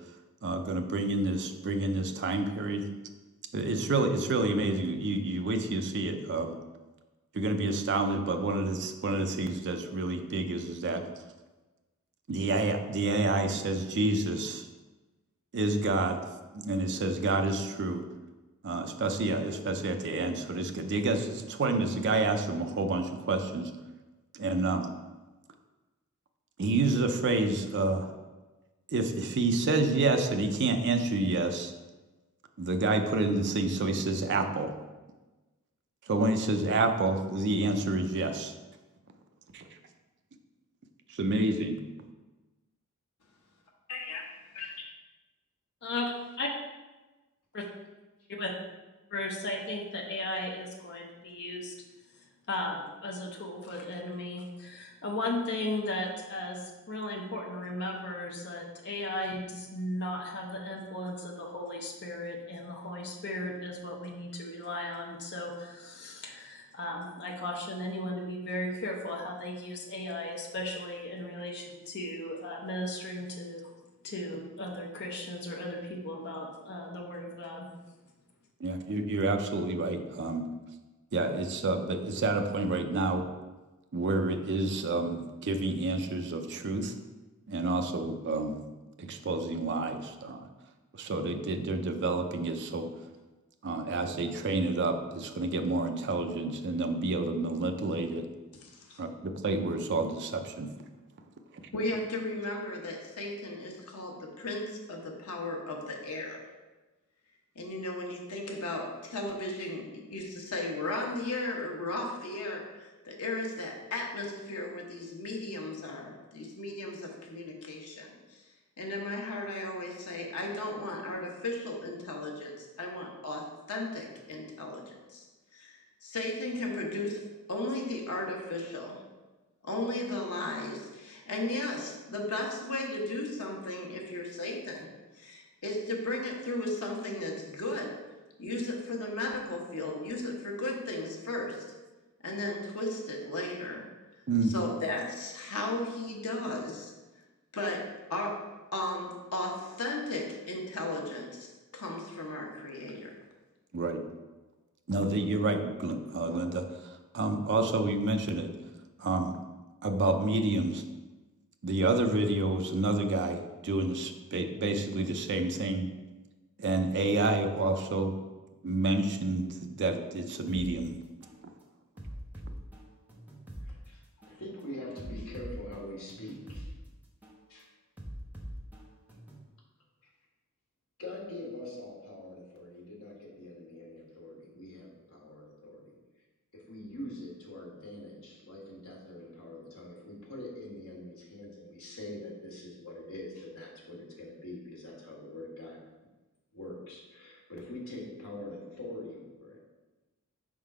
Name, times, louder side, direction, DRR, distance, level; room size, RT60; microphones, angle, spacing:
voice 1, 0.4-2.8 3.5-6.6 7.3-11.1 12.3-14.7 15.5-16.2 16.5-18.0 18.6-23.7 24.3-24.9 26.6-28.1 28.9-31.7 32.6-34.7 36.1-38.5 39.5-39.8 41.1-41.8 78.6-80.5 81.1-83.3 83.9-86.9 87.5-88.6 89.0-90.5 90.9-92.9 93.6-98.3 99.0-100.7 144.3-144.5 153.7-154.0 154.9-158.5 159.0-159.4 159.8-160.8 161.6-165.9 166.6-168.1 168.6-170.9, right 2 dB, 50° right, 6 dB, 0.5 m, -29 dB
voice 2, 43.9-44.7 98.6-99.0 101.7-106.4 107.5-118.4 118.8-125.2 125.5-129.0 129.6-138.0 138.4-141.6 142.2-143.8 144.5-146.9 147.5-148.4 148.7-153.1, left 2 dB, 90° left, 0 dB, 1.1 m, -36 dB
voice 3, 49.1-51.8 52.2-73.7 74.0-77.7, left 1 dB, 50° left, 0 dB, 0.7 m, -36 dB
sound 1, 170.5-170.7 171.2-171.4 172.0-173.7 174.2-174.4 175.0-176.7 177.2-177.4 178.0-179.5, equal, 10° right, 0.7 m, -43 dB
voice 4, 173.6-174.0 174.3-176.7 177.5-177.7 181.0-185.9 186.5-195.8 196.5-199.6, left 1 dB, 70° left, -3 dB, 1.5 m, -44 dB
5.5 x 3.7 x 4.8 m, 1.1 s
head